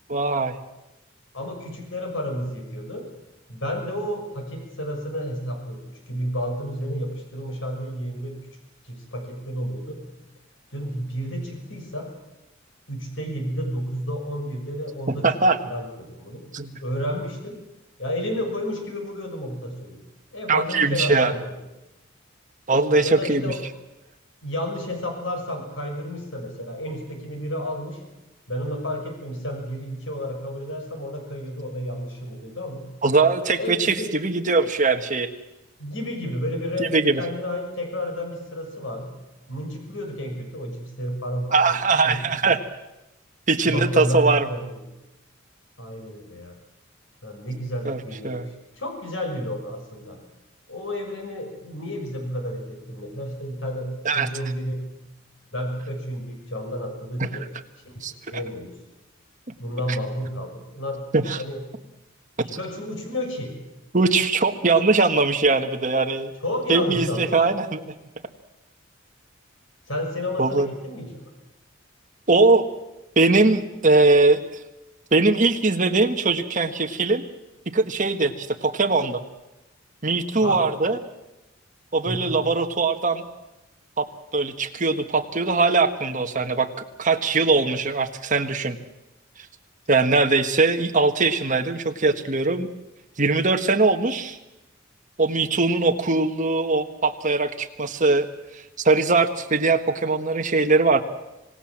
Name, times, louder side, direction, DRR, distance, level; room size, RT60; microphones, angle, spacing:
voice 1, 0.1-0.5 15.1-15.6 16.5-16.7 20.5-21.3 22.7-23.5 33.0-35.3 36.8-37.2 41.5-42.6 43.5-44.5 47.8-48.0 48.2-48.5 54.0-54.3 57.2-57.3 58.0-58.4 61.1-61.4 62.5-62.6 63.9-66.3 66.7-67.9 70.4-70.7 72.3-72.6 73.1-74.4 75.1-77.2 77.7-79.2 80.0-81.0 81.9-83.2 84.0-84.1 84.3-86.7 87.0-88.8 89.9-92.7 93.2-94.4 95.2-98.3 98.5-101.0, right 3 dB, 40° right, 6 dB, 1.5 m, -21 dB
voice 2, 1.3-3.1 3.5-8.4 8.8-10.0 10.7-12.1 12.9-16.4 16.8-17.6 18.0-20.0 20.3-21.5 23.0-23.6 24.4-28.0 28.5-32.8 33.5-34.1 35.8-39.1 39.5-41.6 42.0-42.2 43.6-44.7 45.8-46.5 47.2-50.2 50.7-54.8 55.5-57.5 57.8-57.9 58.3-58.7 59.6-61.0 61.4-61.6 62.6-63.5 66.4-67.4 69.9-71.3 80.4-80.6 82.0-82.4, equal, 65° left, 3 dB, 6.4 m, -31 dB
26.5 x 17.5 x 7.4 m, 0.99 s
head